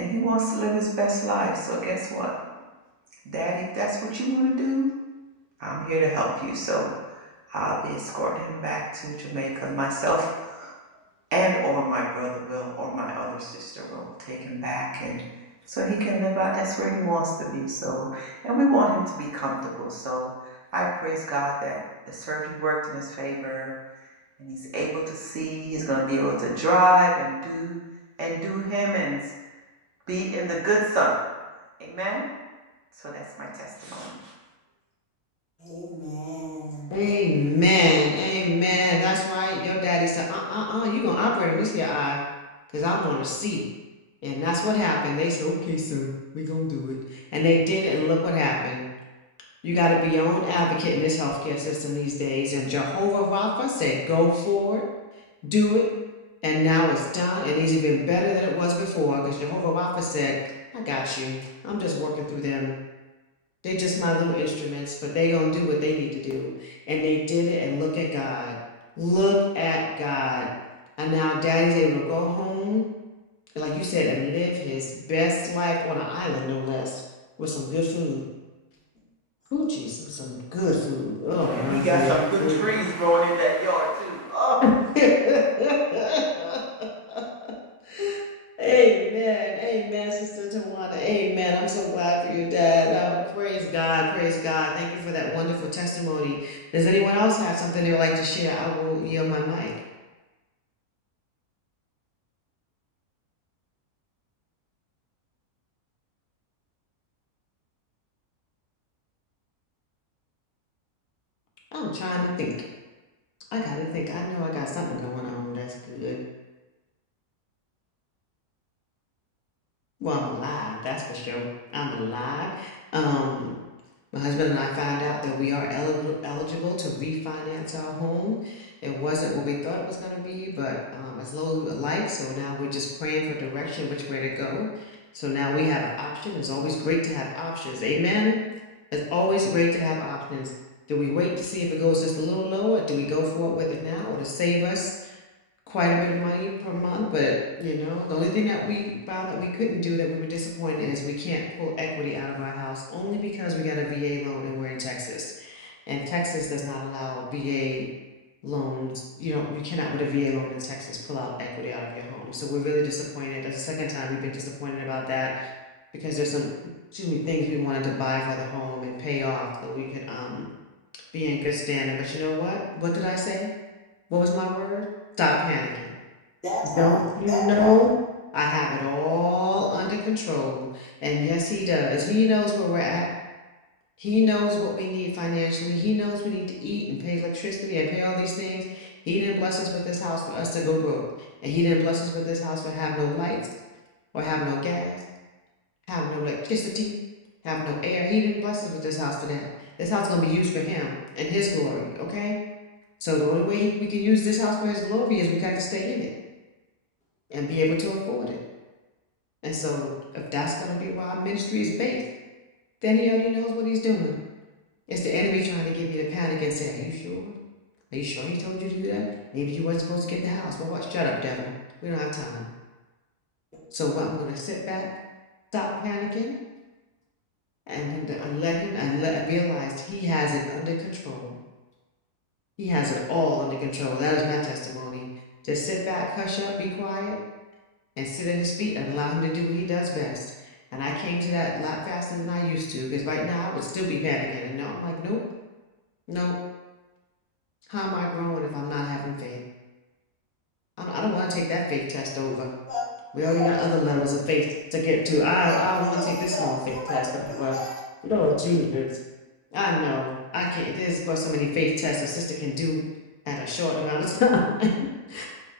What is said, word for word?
And he wants to live his best life. So guess what? Daddy, if that's what you want to do, I'm here to help you. So I'll be escorting him back to Jamaica. Myself and or my brother will, or my other sister will take him back, and so he can live out. That's where he wants to be. So, and we want him to be comfortable. So I praise God that the surgery worked in his favor, and he's able to see. He's going to be able to drive and do and do him and be in the good sun. Amen. So that's my testimony. Amen. Amen. Amen. That's right. Your daddy said, uh-uh-uh, you're going to operate with your eye because I want to see. And that's what happened. They said, okay, sir, we're going to do it. And they did it, and look what happened. You got to be your own advocate in this healthcare system these days. And Jehovah Rapha said, go forward, do it. And now it's done. And it's even better than it was before because Jehovah Rapha said, I got you. I'm just working through them. They're just my little instruments, but they gonna do what they need to do. And they did it, and look at God. Look at God. And now Daddy's able to go home, and like you said, and live his best life on an island, no less, with some good food. Oh, Jesus, some good food. Oh, he got some good food. Trees growing in that yard, too. Oh. Amen. Amen, Sister Tawana. Amen. I'm so glad for you, Dad. Oh, praise God. Praise God. Thank you for that wonderful testimony. Does anyone else have something they would like to share? I will yield my mic. I'm trying to think. I gotta think. I know I got something going on. That's good. Well, I'm alive, that's for sure. I'm alive. Um, my husband and I found out that we are el- eligible to refinance our home. It wasn't what we thought it was going to be, but um, it's low light, so now we're just praying for direction, which way to go. So now we have an option. It's always great to have options. Amen? It's always great to have options. Do we wait to see if it goes just a little lower? Do we go for it with it now, or to save us quite a bit of money per month? But, you know, the only thing that we found that we couldn't do, that we were disappointed in, is we can't pull equity out of our house only because we got a V A loan and we're in Texas. And Texas does not allow V A loans. You know, you cannot, with a V A loan in Texas, pull out equity out of your home. So we're really disappointed. That's the second time we've been disappointed about that, because there's some, excuse me, things we wanted to buy for the home and pay off that we could um be in good standing. But you know what? What did I say? What was my word? Stop panicking. That's Don't you know I have it all under control? And yes, he does. He knows where we're at. He knows what we need financially. He knows we need to eat and pay electricity and pay all these things. He didn't bless us with this house for us to go broke. And he didn't bless us with this house for have no lights, or have no gas, have no electricity, have no air. He didn't bless us with this house for that. This house is going to be used for him and his glory, okay? So the only way we can use this house for his glory is we got to stay in it and be able to afford it. And so if that's going to be where our ministry is based, then he already knows what he's doing. It's the enemy trying to get me to panic and say, are you sure? Are you sure he told you to do that? Maybe you weren't supposed to get in the house. Well, what? Shut up, devil. We don't have time. So I'm going to sit back, stop panicking, and, and let him, and let realize he has it under control. He has it all under control. That is my testimony. Just sit back, hush up, be quiet, and sit at his feet and allow him to do what he does best. And I came to that a lot faster than I used to, because right now I would still be panicking. And now I'm like, nope, nope. How am I growing if I'm not having faith? I don't want to take that faith test over. We already got other levels of faith to get to. I, I want to take this small faith test. Well, Lord Jesus. I know. I can't. There's but so many faith tests a sister can do at a short amount of time.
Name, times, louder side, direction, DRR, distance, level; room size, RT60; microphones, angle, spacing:
voice 1, 0.0-2.3 3.2-4.9 5.6-10.7 11.3-15.2 15.7-21.8 22.1-23.7 24.4-27.8 28.2-29.3 30.1-31.2 31.8-32.2 33.0-34.3 81.4-84.6, right 1 dB, 60° right, -4 dB, 0.9 m, -26 dB
voice 2, 35.6-36.9 176.4-177.0 177.3-177.9 252.1-252.4 252.7-252.8 253.2-253.5 253.8-253.9 255.4-257.8, left 1 dB, 10° left, -7 dB, 0.5 m, -31 dB
voice 3, 36.9-42.2 42.7-43.6 44.2-48.9 49.6-54.8 55.4-55.9 56.4-60.4 60.7-62.7 63.6-68.5 69.0-70.5 71.0-72.9 73.5-77.0 77.4-78.3 79.5-82.1 82.4-82.8 84.6-86.6 87.1-87.2 87.8-88.2 88.6-99.7 111.7-112.5 113.5-116.2 120.0-121.5 121.7-123.6 124.1-138.4 138.9-140.5 140.9-145.2 145.7-157.9 158.4-165.5 166.0-166.5 166.9-170.5 171.1-173.5 174.1-174.9 175.2-175.9 176.8-177.9 178.3-183.1 184.0-191.0 191.4-193.4 194.1-195.0 195.9-196.9 197.4-202.4 203.0-206.1 207.3-208.4 209.4-212.0 212.8-214.2 214.9-217.3 217.9-219.1 219.3-221.5 221.8-222.5 223.7-224.9 225.5-226.3 227.7-231.4 232.6-235.1 235.4-237.2 238.0-240.2 240.7-245.2 246.1-246.4 247.7-249.4 250.8-252.5 253.1-254.5 254.7-256.6 256.9-257.5 258.0-258.9 259.5-262.8 263.3-265.2, left 3 dB, 80° left, -1 dB, 1.2 m, -26 dB
5.8 x 2.1 x 2.4 m, 1.1 s
omnidirectional pair, 1.5 m